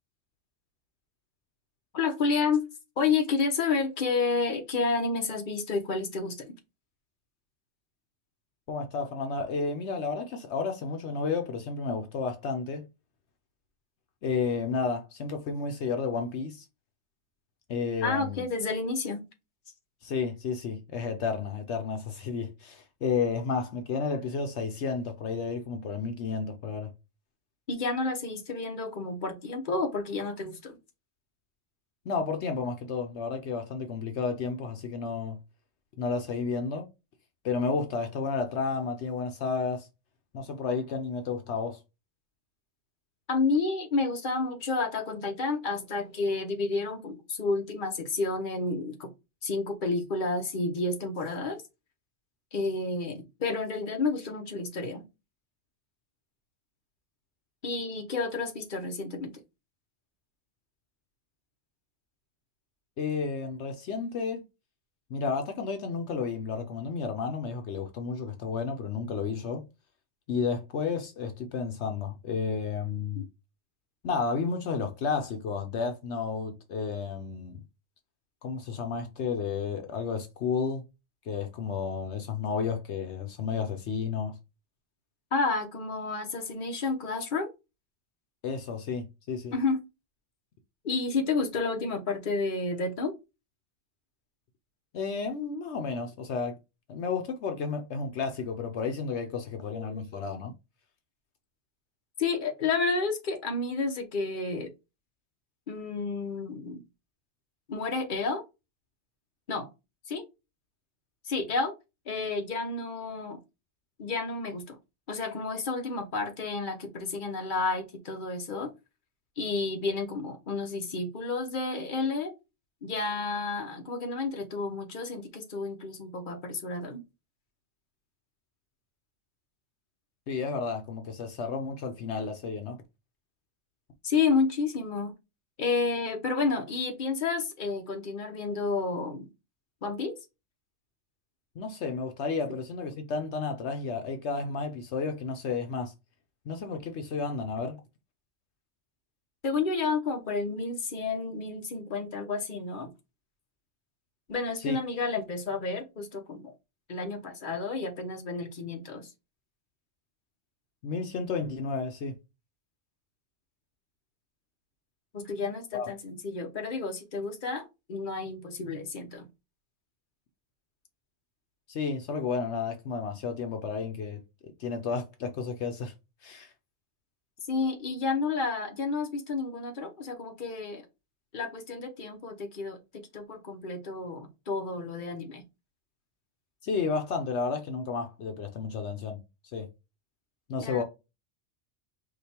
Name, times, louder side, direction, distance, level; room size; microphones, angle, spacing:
voice 1, 1.9-2.6 3.0-6.5 18.0-19.2 27.7-30.8 43.3-49.1 49.4-51.6 52.5-55.1 57.6-59.3 73.2-73.3 85.3-87.5 89.5-89.8 90.8-93.1 102.2-104.7 105.7-106.8 107.7-108.4 109.5-109.7 110.1-110.3 111.2-111.7 112.1-113.4 114.0-114.8 115.1-118.7 119.4-122.3 122.8-127.0 134.0-135.1 135.6-139.3 139.8-140.1 149.4-152.9 154.3-156.5 156.9-159.1 165.1-169.3 177.5-180.8 181.3-182.8 183.1-185.4 190.6-190.8, left 4 dB, 45° left, 1.1 m, -30 dB
voice 2, 8.7-12.9 14.2-16.7 17.7-18.4 20.0-26.9 32.1-35.4 36.0-36.9 37.4-39.9 40.3-41.8 63.0-64.4 65.1-69.6 70.3-73.3 74.0-77.6 78.4-80.8 81.3-84.4 88.4-89.5 94.9-96.5 96.9-100.5 130.3-132.8 141.6-145.9 146.5-147.8 154.6-154.8 160.8-162.1 165.7-165.9 171.7-174.2 174.6-175.9 176.2-176.5 186.6-189.2 189.5-189.7 190.5-190.8, left 5 dB, 75° left, 1.0 m, -32 dB
5.0 x 2.3 x 4.2 m
omnidirectional pair, 1.2 m